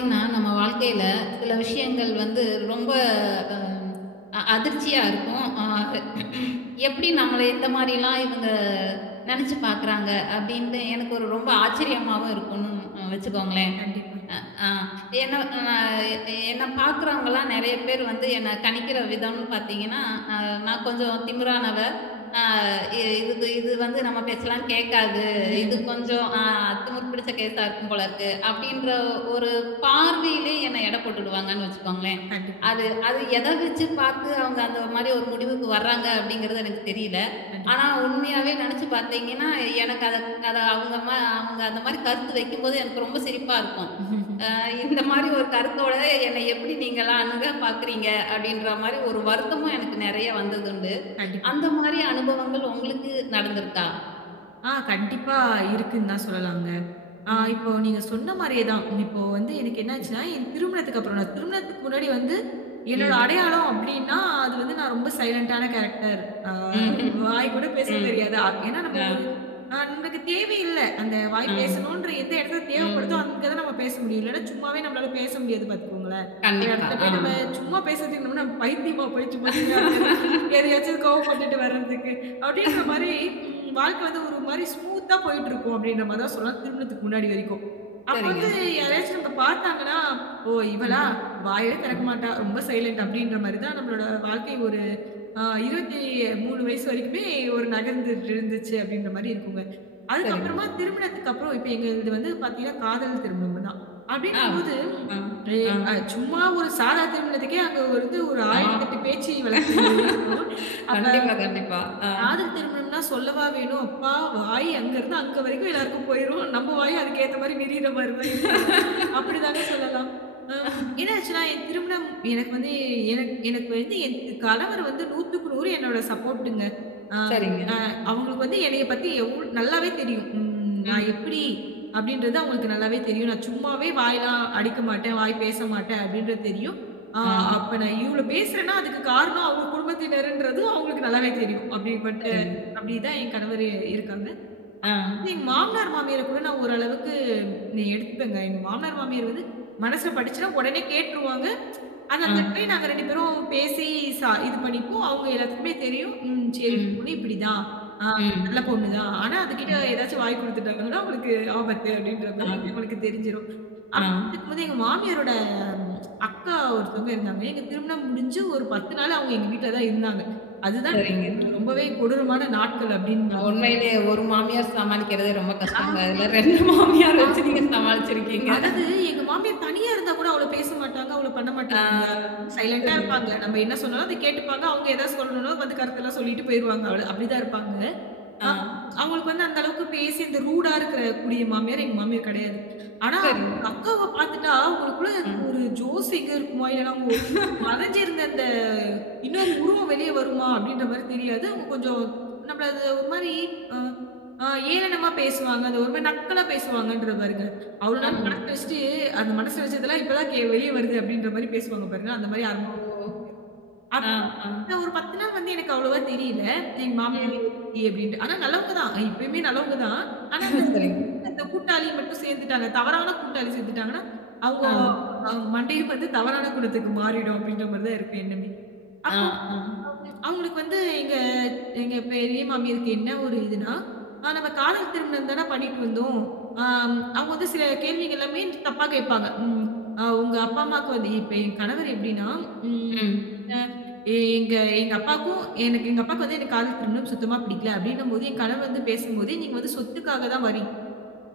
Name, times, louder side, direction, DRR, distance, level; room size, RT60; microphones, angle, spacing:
voice 1, 0.0-4.0 4.3-9.0 9.2-13.7 14.3-14.9 15.1-21.9 22.3-32.2 32.6-37.3 37.7-43.9 44.4-51.0 51.4-53.9 57.3-57.6 62.9-63.3 66.7-67.2 67.9-68.2 68.9-69.3 71.5-71.8 72.7-73.2 76.4-77.4 79.4-80.4 81.2-81.3 82.6-83.0 88.1-88.6 90.8-91.1 91.7-92.1 93.0-93.1 100.2-100.6 104.3-104.6 105.1-105.4 105.6-106.0 108.5-108.8 109.5-112.4 115.7-115.8 118.2-119.8 120.6-121.0 127.3-127.8 130.8-131.1 137.2-137.5 142.2-142.6 144.8-145.2 152.2-152.5 156.7-157.0 158.2-158.5 159.7-159.8 162.4-162.7 164.0-164.3 170.9-171.5 173.3-178.9 181.7-182.5 182.8-183.3 188.4-188.8 193.2-193.7 195.2-195.4 197.1-197.7 199.4-199.6 208.0-208.4 212.7-213.2 214.0-214.7 217.1-217.4 220.4-221.1 224.6-224.9 229.1-229.8 243.0-243.2, left 3 dB, 35° left, 6 dB, 0.9 m, -24 dB
voice 2, 13.8-14.2 25.4-25.8 32.3-32.5 37.5-37.7 44.0-44.4 51.2-51.4 54.6-56.8 57.3-62.4 62.9-69.3 69.7-76.3 76.6-80.1 80.5-87.6 88.1-95.0 95.3-99.6 100.1-103.7 104.1-105.1 105.4-110.4 110.9-111.3 112.2-118.7 119.1-120.1 120.5-126.7 127.1-131.6 131.9-136.7 137.1-142.4 142.7-144.3 145.2-149.4 149.8-151.6 152.1-157.7 158.0-158.2 158.5-163.4 163.9-164.0 164.5-170.2 170.6-171.0 171.4-173.5 175.6-176.3 177.2-177.6 178.5-182.1 182.4-187.9 188.4-188.5 188.8-197.2 197.6-202.1 202.4-203.9 204.4-207.5 207.8-212.7 213.9-214.3 214.7-220.9 221.2-224.0 224.4-228.5 229.0-229.3 229.8-233.8 234.2-236.3 236.6-239.7 240.0-243.0 243.5-243.7 244.0-250.7, right 3 dB, 85° right, 6 dB, 0.8 m, -25 dB
18.0 x 8.2 x 6.0 m, 2.7 s
head